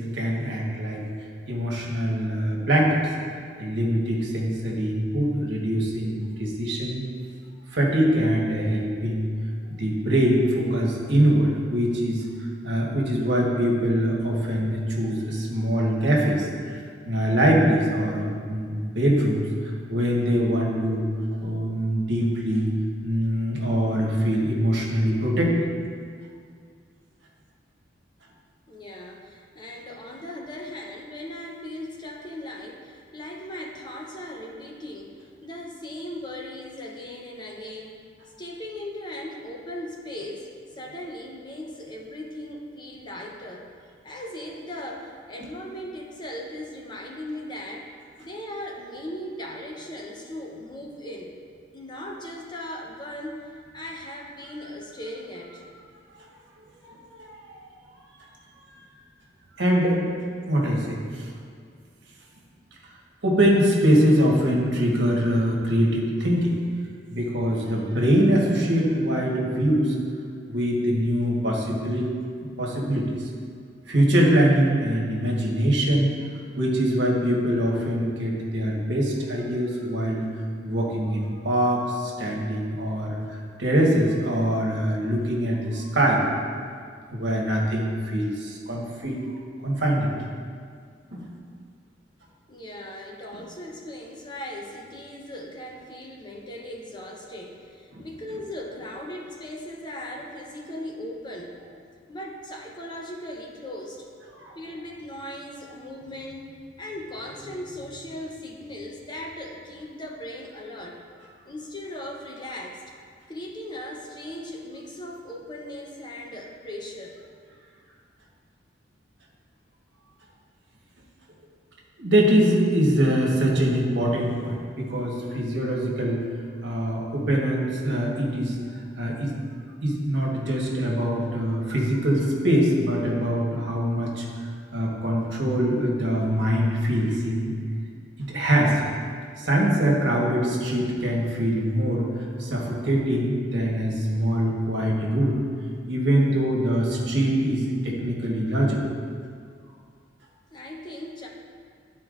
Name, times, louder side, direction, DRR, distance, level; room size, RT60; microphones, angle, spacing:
voice 1, 0.1-1.0 1.5-3.0 3.6-7.0 7.7-9.3 9.7-16.8 17.0-21.0 21.4-22.7 23.0-25.6 45.4-45.5 56.8-57.7 58.7-58.8 59.6-60.2 60.5-61.3 63.2-66.5 67.1-70.0 70.5-72.1 72.4-73.1 73.9-76.1 76.6-80.2 80.6-86.2 87.1-89.2 89.6-90.1 91.1-91.2 97.9-98.0 104.3-104.5 122.0-126.2 126.6-128.5 129.0-129.3 129.8-134.3 134.7-137.6 138.2-138.8 139.4-142.1 142.4-145.5 145.9-148.8, equal, 70° right, -2 dB, 1.3 m, -23 dB
voice 2, 28.7-38.0 38.4-43.6 44.0-47.9 48.2-51.3 51.7-53.5 53.7-55.6 92.5-101.5 102.1-104.1 104.5-111.0 111.4-112.8 113.3-117.2 150.5-151.3, left 1 dB, 25° left, -1 dB, 0.8 m, -38 dB
12.5 x 4.4 x 2.5 m, 2.1 s
head